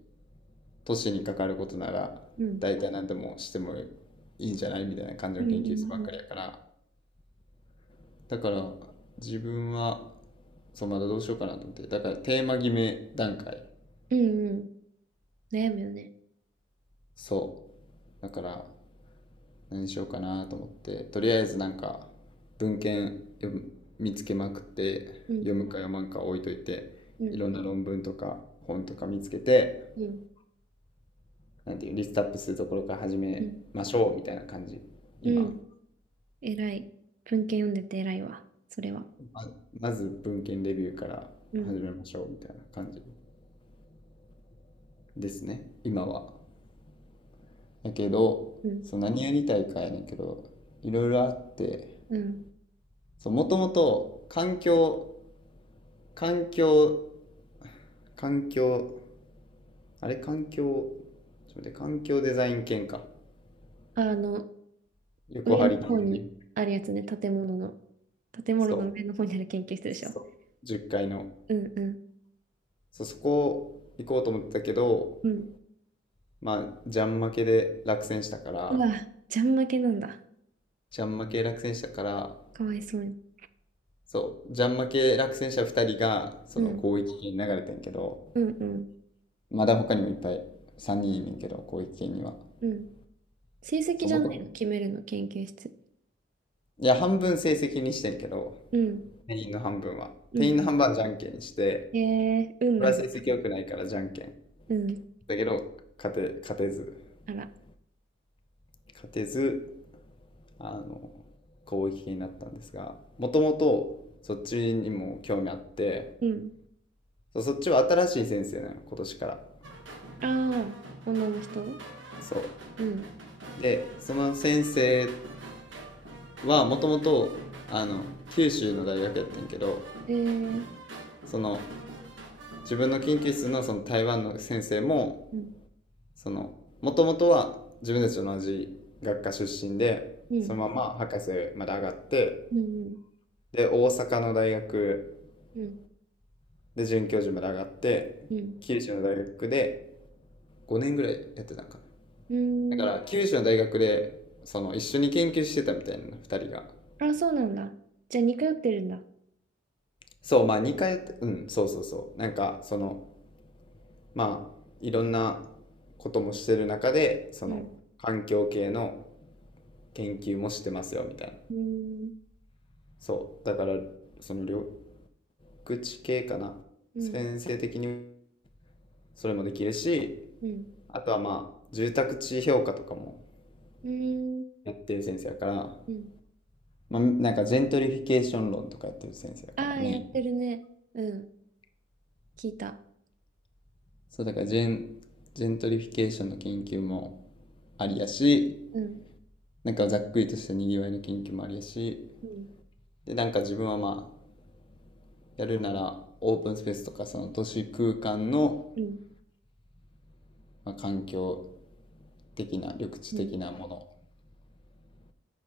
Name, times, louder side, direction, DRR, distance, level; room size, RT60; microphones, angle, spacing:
voice 1, 0.9-2.1 2.6-3.9 4.4-5.6 6.1-6.5 8.3-8.7 9.2-10.0 10.8-13.6 17.2-17.5 18.2-18.6 19.7-22.0 22.6-23.1 23.4-23.6 24.0-25.0 25.4-26.8 27.3-28.4 28.7-29.7 31.7-33.4 33.7-34.8 35.2-35.4 39.3-39.5 39.8-41.2 41.7-42.4 42.8-42.9 45.2-46.2 47.8-48.4 48.9-50.4 50.8-51.8 53.2-55.0 56.2-57.0 57.6-57.7 58.2-58.9 60.0-60.9 61.6-63.0 65.3-65.8 66.1-66.2 68.7-68.8 70.6-71.3 73.0-73.6 74.0-75.1 76.4-78.8 80.9-82.3 84.1-88.2 89.5-90.4 90.8-92.3 94.0-94.4 96.8-98.5 99.3-100.1 100.4-101.8 102.8-104.3 105.3-105.6 106.0-106.9 109.1-109.6 110.6-111.0 111.7-113.9 114.3-116.1 117.3-119.4 122.3-122.5 123.6-125.1 126.4-127.3 127.7-129.8 131.3-131.6 132.7-135.2 136.3-136.5 136.8-137.6 137.8-138.7 139.0-140.0 140.5-142.4 143.5-145.0 146.8-148.1 148.7-149.7 150.7-151.7 152.8-154.2 154.4-156.6 160.3-163.0 164.2-164.4 164.8-165.4 166.0-167.6 168.0-168.9 170.0-171.3 173.1-173.8 174.3-174.7 175.7-176.5 177.1-178.0 179.2-180.1 181.1-181.5 181.7-183.1 184.7-185.7 186.9-189.4 189.8-190.0 194.2-194.8 195.4-197.1 197.8-198.5 199.6-202.0 203.1-204.0 205.4-205.9 206.2-208.6 210.7-211.4 212.4-213.8, left 2 dB, 25° left, 10 dB, 0.5 m, -28 dB
voice 2, 5.4-6.1 14.1-14.7 15.5-16.1 25.3-25.5 27.2-27.4 30.0-30.2 33.4-33.6 35.2-35.6 36.4-36.9 37.3-38.4 38.8-39.1 41.5-41.8 48.6-48.8 52.1-52.4 64.0-64.4 65.5-66.2 66.6-67.7 68.3-70.2 71.5-72.0 75.2-75.5 78.7-79.1 79.3-80.2 82.6-83.1 86.6-86.8 88.3-88.9 92.6-92.9 93.6-95.7 98.7-99.0 100.3-100.6 101.9-103.0 104.7-105.0 107.3-107.5 116.2-116.5 120.2-120.8 121.1-121.8 122.8-123.1 130.1-130.7 135.3-135.5 140.3-140.6 142.5-143.0 145.5-145.8 148.3-148.5 152.3-152.9 157.0-157.7 158.1-159.0 167.5-167.7 171.5-172.1 176.9-177.2 180.4-180.7 183.8-184.4 185.9-186.1 189.6-190.6 190.9-191.3 192.4-192.8 198.7-199.0 202.2-202.5 208.8-209.0 213.1-213.3, right 5 dB, 40° right, 13 dB, 0.3 m, -29 dB
sound 1, 119.6-133.7, right 2 dB, 70° right, 1.3 m, -44 dB
14.5 x 6.1 x 3.0 m, 0.73 s
head